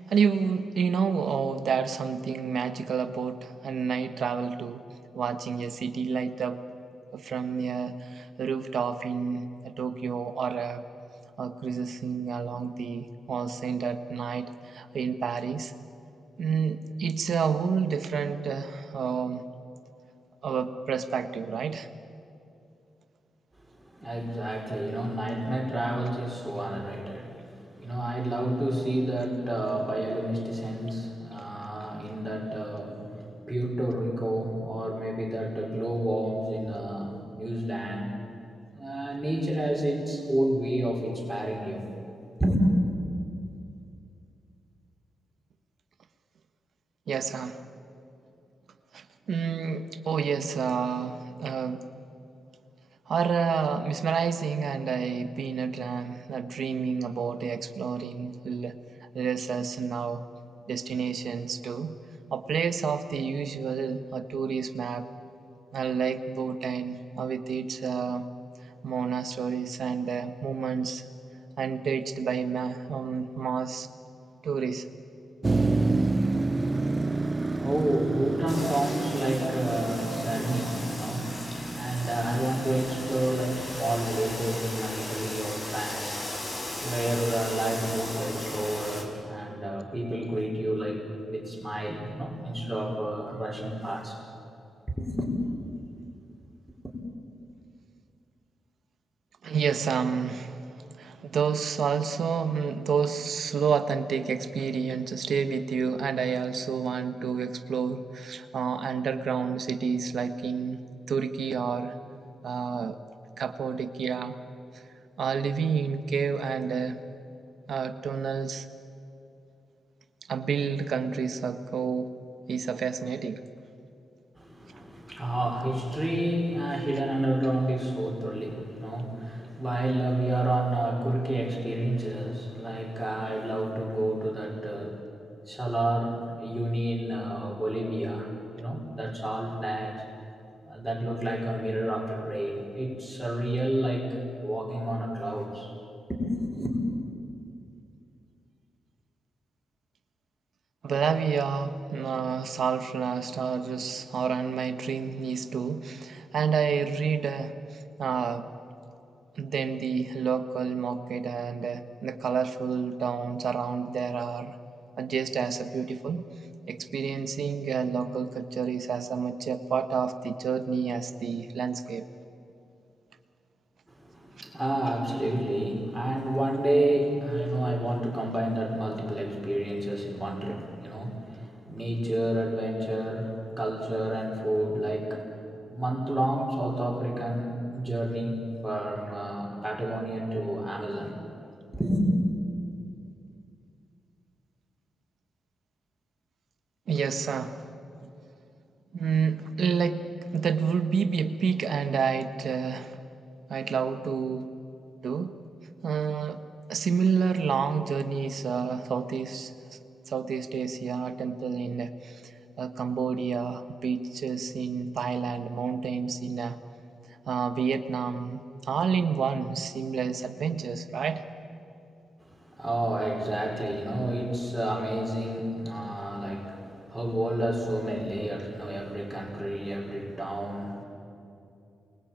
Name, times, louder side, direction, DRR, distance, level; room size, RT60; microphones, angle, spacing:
voice 1, 0.1-4.8 5.1-6.6 7.1-10.8 11.4-15.7 16.4-19.4 20.4-21.9 47.1-47.6 48.9-51.9 53.1-60.2 60.7-62.0 62.3-65.1 65.7-68.3 68.6-71.1 71.6-73.9 74.4-74.9 99.4-110.8 111.1-112.0 112.4-113.0 113.4-114.4 114.7-114.8 115.2-117.0 117.7-118.7 120.3-122.1 122.5-123.4 150.8-158.5 159.3-164.6 165.0-166.3 166.7-172.0 196.9-197.7 198.0-198.1 198.9-203.0 203.5-204.5 205.0-205.3 205.8-206.4 206.7-209.8 210.1-216.6 217.3-221.2, right 6 dB, 70° right, 9 dB, 1.4 m, -29 dB
voice 2, 23.8-38.1 38.7-41.9 42.4-42.7 77.1-94.2 95.0-95.3 96.8-96.9 124.4-135.0 135.5-140.0 140.6-144.1 144.4-145.7 146.1-146.8 174.0-185.3 185.7-191.2 191.7-192.1 222.3-230.8, right 1 dB, 10° right, -1 dB, 5.3 m, -30 dB
Motor vehicle (road), 75.4-84.4, right 3 dB, 25° right, 0.8 m, -29 dB
sound 1, 78.5-89.0, left 1 dB, 40° left, 5.7 m, -37 dB
28.5 x 22.5 x 9.0 m, 2.7 s
cardioid pair, 85°, 0 cm